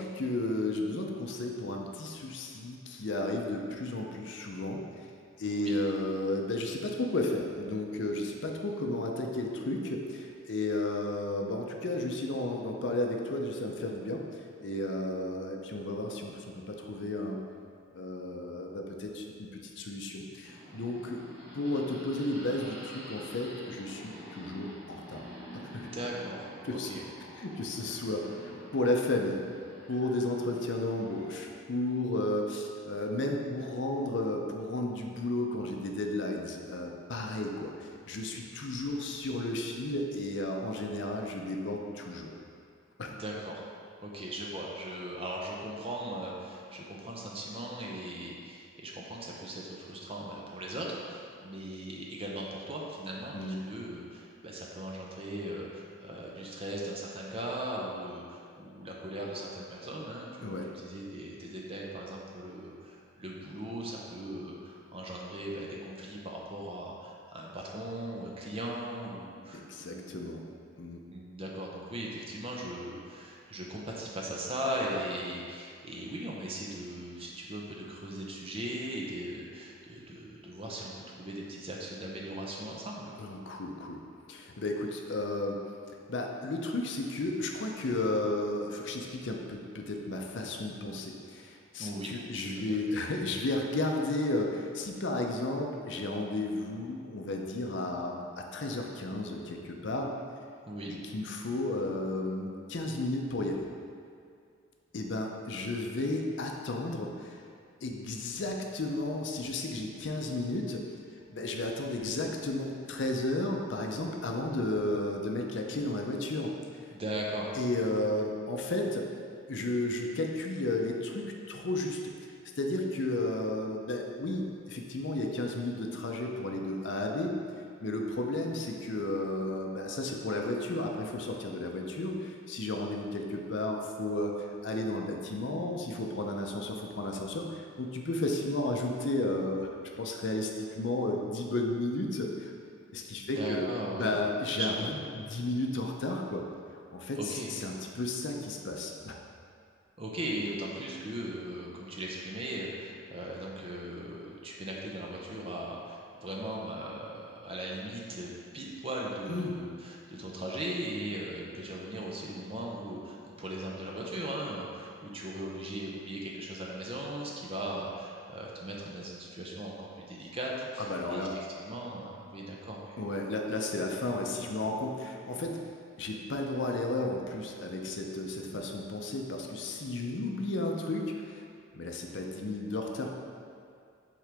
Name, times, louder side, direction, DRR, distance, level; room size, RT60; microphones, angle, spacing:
voice 1, 0.0-4.8 5.4-14.2 14.6-17.4 17.9-21.2 21.5-25.2 25.5-25.9 26.6-26.9 27.3-29.4 29.9-42.3 43.0-43.1 53.3-53.6 60.4-60.7 69.5-70.4 70.8-71.0 83.2-84.0 84.3-85.6 86.1-100.1 100.9-103.7 104.9-107.4 107.8-110.9 111.3-116.5 117.5-119.1 119.5-122.1 122.6-127.3 127.8-139.7 140.0-142.5 142.9-143.7 143.9-146.4 146.9-149.2 159.3-159.5 170.8-171.4 173.0-175.6 176.0-181.4 181.7-183.1, left 2 dB, 65° left, 2 dB, 0.6 m, -33 dB
voice 2, 5.4-5.8 25.8-27.0 43.1-43.6 44.0-70.3 71.1-83.1 91.8-92.8 100.7-101.0 116.9-117.5 143.2-144.2 144.5-144.9 147.2-147.5 150.0-173.0, right 1 dB, 30° right, -2 dB, 0.7 m, -39 dB
sound 1, 20.4-31.4, equal, 10° right, 1.2 m, -48 dB
7.6 x 3.8 x 3.4 m, 2.3 s
head